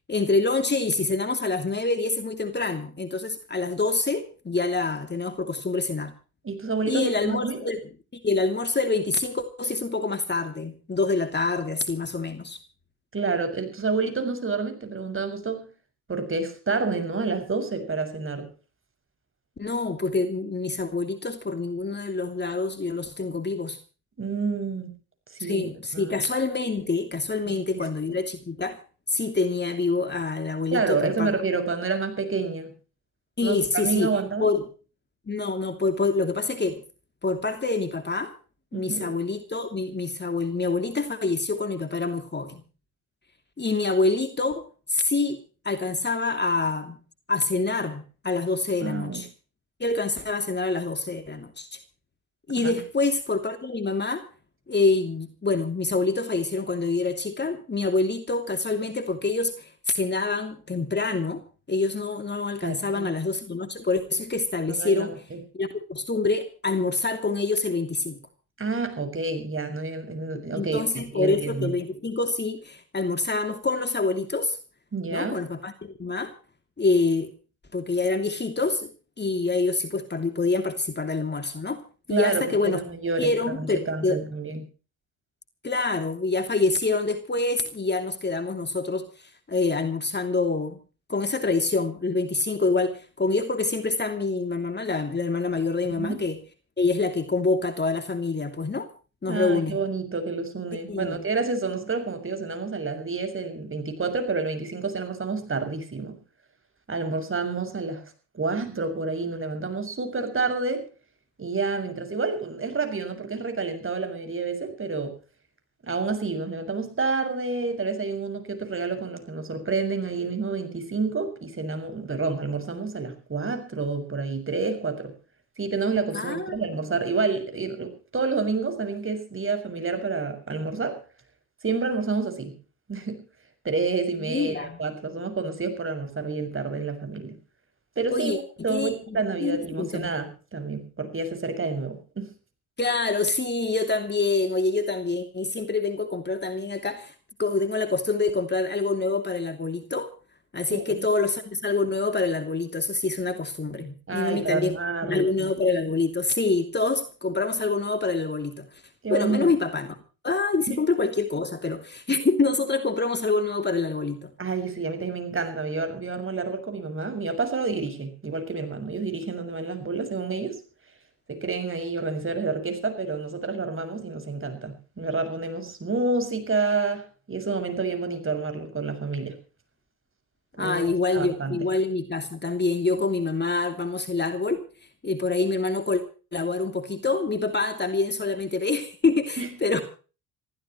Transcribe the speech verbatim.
entre lonche y si cenamos a las nueve diez es muy temprano. Entonces a las doce ya la tenemos por costumbre cenar. ¿Y tus Y abuelitos el almuerzo comen? del, y el almuerzo del veinticinco sí es un poco más tarde, dos de la tarde, así más o menos. Claro, en- tus abuelitos no se duermen, te preguntaba justo, porque es tarde, ¿no? A las doce para cenar. No, porque mis abuelitos por ninguno de los lados yo los tengo vivos. Mm, sí, Sí, sí, ¿verdad? casualmente, casualmente cuando yo era chiquita, sí tenía vivo al abuelito Claro, a eso me papá. refiero, cuando era más pequeña. ¿No? Sí, sí, ¿También no sí. aguantabas? Por, no, no, por, por- lo que pasa es que por parte de mi papá, mis Ujú. abuelitos, mi, mis abuel- mi abuelita falleció cuando mi papá era muy joven. Y mi abuelito sí alcanzaba a, a cenar a las doce de la Ah, noche. Y alcanzaba a cenar a las doce de la noche. Y ah, después, por parte de mi mamá, eh, bueno, mis abuelitos fallecieron cuando yo era chica. Mi abuelito, casualmente, porque ellos cenaban temprano, ellos no, no alcanzaban a claro, las doce de la noche, por eso es que con la establecieron noche. ya por costumbre almorzar con ellos el veinticinco. Ah, ok, ya, no, ya, eh, ok, ok, Entonces, ya por eso que el entiendo. veinticinco sí almorzábamos con los abuelitos, ¿no? Con ¿Ya? los papás de mi mamá, eh, porque ya eran viejitos y a ellos sí pues par- podían participar del almuerzo, ¿no? Y Claro, hasta que, porque bueno, eran mayores para fallecieron, que no se pero cansen también. claro, ya fallecieron después y ya nos quedamos nosotros eh, almorzando con esa tradición, el veinticinco igual, con ellos porque siempre está mi mamá, la, la hermana mayor de mi mamá, Ujú. que ella es la que convoca a toda la familia, pues, ¿no? Nos Ay, qué reúne. bonito que los une. Bueno, qué Sí. gracioso. Nosotros, como te digo, cenamos a las diez el veinticuatro, pero el veinticinco sí almorzamos tardísimo. Almorzamos a las cuatro por ahí, nos levantamos súper tarde y ya mientras, igual es rápido, ¿no? Porque es recalentado la mayoría de veces, pero aún así nos levantamos tarde, tal vez hay uno que otro regalo con los que nos sorprenden ahí el mismo veinticinco y cenamos, perdón, almorzamos a las cuatro por ahí, tres cuatro. Sí, tenemos la costumbre nosotros de Ah, almorzar igual, ir- todos los domingos también que es día familiar para almorzar, siempre almorzamos así. Tres y media, mira. cuatro, somos conocidos por almorzar bien tarde en la familia. Pero sí, Oye, bonito, qué, bonita la qué Navidad y disfrutan. emocionada también, porque ya se acerca de nuevo. Claro, sí, yo también, oye, yo también. Y siempre vengo a comprar también acá, co- tengo la costumbre de comprar algo nuevo para el arbolito. Así es que Uy, todos los años algo nuevo para el arbolito, eso sí es una costumbre. Mi ay, mami para también compra algo armarlo. nuevo para el arbolito. Sí, todos compramos algo nuevo para el arbolito. Qué Bueno, menos mi bonito. papá, ¿no? Ay, se compra cualquier cosa, pero nosotras compramos algo nuevo para el arbolito. Ay, sí, a mí también me encanta. Yo, ar- yo armo el árbol con mi mamá. Mi papá solo dirige, igual que mi hermano. Ellos dirigen donde van las bolas, según ellos. Se creen ahí organizadores de orquesta, pero nosotras lo armamos y nos encanta. En verdad ponemos música y es un momento bien bonito armarlo con la familia. A mí me Ah, gusta igual yo, igual bastante. en mi casa también. Yo con mi mamá vamos el árbol, y por ahí mi hermano colabora un poquito. Mi papá también solamente ve, pero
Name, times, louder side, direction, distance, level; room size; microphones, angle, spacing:
voice 1, 0.1-6.1 6.9-7.8 8.1-12.6 19.6-23.8 25.4-28.8 29.1-31.3 33.4-34.1 34.4-34.6 35.3-36.8 37.2-38.3 38.7-42.6 43.6-45.4 45.6-47.0 47.3-49.3 49.8-51.8 52.5-54.3 54.7-61.4 61.7-65.2 65.5-68.2 70.5-74.6 75.1-76.3 76.8-77.3 77.7-78.9 79.2-81.8 82.1-82.8 83.2-84.2 85.6-90.8 91.1-96.4 96.8-98.9 99.2-99.8 100.9-101.2 126.1-126.6 134.3-134.8 138.1-138.4 138.7-138.9 139.4-140.1 142.8-150.1 150.5-154.7 155.0-158.8 159.1-160.0 160.2-164.3 180.6-184.6 185.0-186.0 186.3-189.8, left 3 dB, 25° left, 2.9 m, -26 dB
voice 2, 6.4-7.6 13.1-15.7 16.1-18.5 24.2-24.9 25.4-26.1 27.5-28.2 30.7-32.7 33.4-34.5 38.7-39.2 48.8-49.2 52.6-52.8 62.6-63.1 64.7-65.4 68.6-71.7 74.9-75.4 82.1-83.3 83.5-84.7 95.8-96.2 99.3-106.2 106.9-108.0 108.3-110.9 111.4-115.1 115.8-125.1 125.6-131.0 131.6-132.6 132.9-133.2 133.6-137.4 137.9-142.3 150.7-151.1 153.7-153.8 154.1-155.5 159.0-159.5 160.7-160.8 164.4-170.6 171.3-177.0 177.3-179.3 180.6-180.8 181.1-181.6 189.4-189.5, right 4 dB, 30° right, 6.9 m, -29 dB
26.5 x 15.5 x 3.1 m
hypercardioid pair, 60°, 44 cm